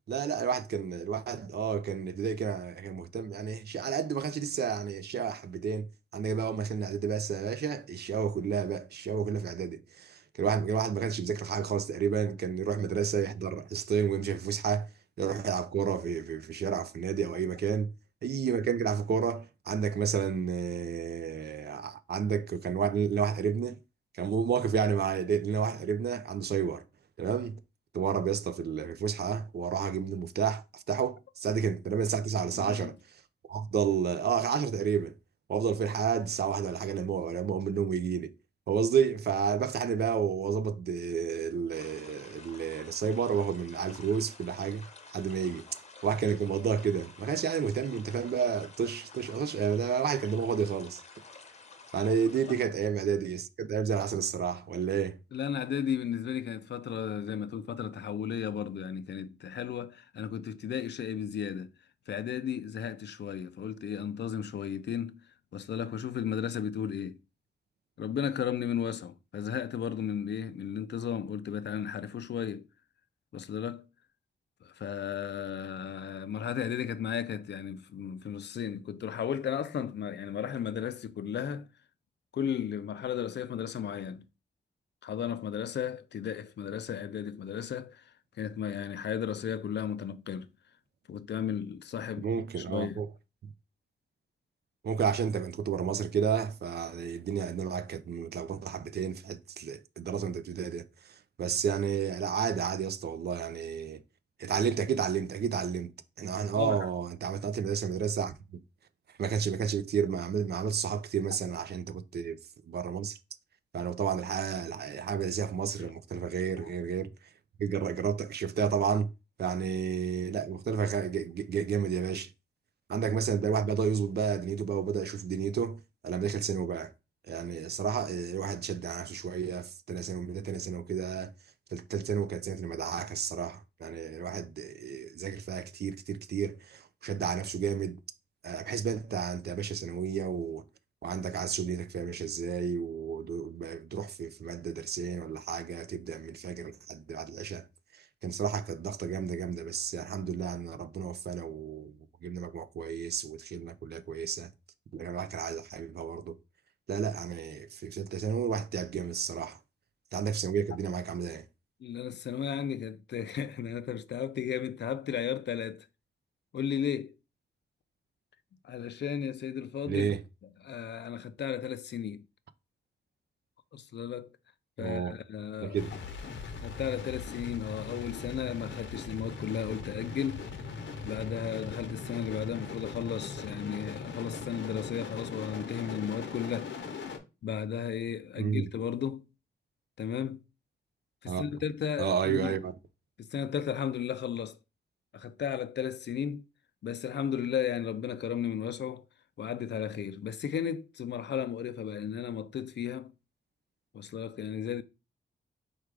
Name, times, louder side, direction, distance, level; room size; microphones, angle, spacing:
voice 1, 0.1-5.9 6.1-14.9 15.2-17.9 18.2-23.8 24.1-26.8 27.2-27.6 27.9-32.9 33.5-35.1 35.5-38.3 38.7-45.7 46.0-51.0 51.9-55.2 92.2-93.1 94.8-100.9 101.4-104.0 104.4-105.9 106.2-108.6 109.2-112.4 112.7-113.2 113.7-117.1 117.6-119.1 119.4-122.3 122.9-126.9 127.3-131.3 131.7-138.0 138.4-140.6 141.0-147.6 148.2-154.5 154.9-156.3 156.9-159.6 160.1-161.4 169.9-170.2 174.8-175.1 175.6-175.9 188.4-188.7 191.3-191.4 192.0-192.7, right 7 dB, 60° right, 0.4 m, -31 dB
voice 2, 32.5-32.9 52.5-52.6 55.3-61.7 62.1-65.2 65.5-67.2 68.0-72.6 73.3-73.9 74.6-81.7 82.3-84.2 85.0-88.0 88.4-90.5 91.1-92.3 92.6-93.0 106.5-106.9 115.8-115.9 161.8-165.9 166.5-167.1 168.6-170.1 170.6-172.2 173.7-174.3 174.8-175.8 176.6-180.4 181.0-186.7 187.4-189.2 190.0-190.4 191.2-192.6 193.2-194.6 195.1-196.4 196.8-199.0 199.4-203.1 203.9-204.8, left 8 dB, 65° left, 0.4 m, -34 dB
sound 1, 41.7-52.6, left 4 dB, 35° left, 0.7 m, -51 dB
sound 2, 175.8-187.2, left 5 dB, 80° left, 0.8 m, -40 dB
4.8 x 2.3 x 4.6 m
wide cardioid pair, 110°, 19 cm